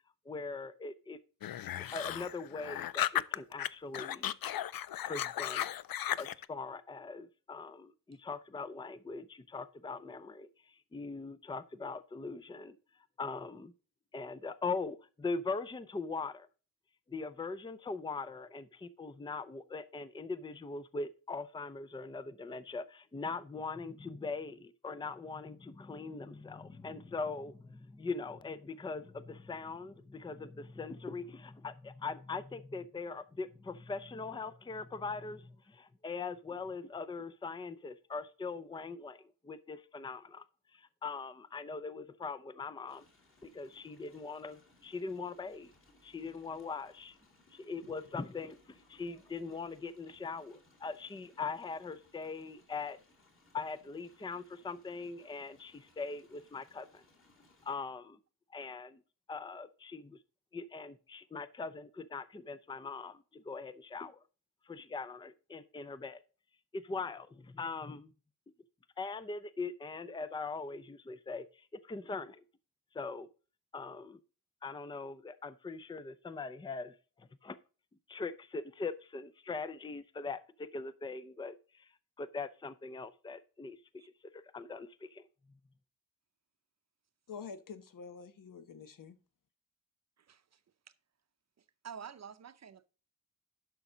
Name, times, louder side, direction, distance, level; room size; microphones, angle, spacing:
voice 1, 0.3-1.2 1.9-4.3 5.0-5.6 6.2-12.8 13.2-13.7 14.1-16.5 17.1-40.4 40.7-43.1 43.4-45.7 46.0-47.2 47.5-53.0 53.5-57.0 57.6-58.2 58.5-59.0 59.3-60.2 60.5-64.2 64.6-66.2 66.7-68.1 69.0-72.4 72.9-73.3 73.7-74.2 74.6-77.6 78.1-83.8 84.0-85.3, left 4 dB, 15° left, 0.5 m, -41 dB
sound 1, 1.4-3.7 3.9-6.4, left 12 dB, 90° left, 0.5 m, -35 dB
sound 2, 42.9-57.8, left 2 dB, 35° left, 2.7 m, -66 dB
voice 2, 87.3-89.2, left 5 dB, 70° left, 1.1 m, -47 dB
voice 3, 90.2-90.6 90.9-91.0 91.6-92.9, right 7 dB, 50° right, 0.7 m, -49 dB
11.5 x 6.0 x 3.8 m
wide cardioid pair, 170°, 34 cm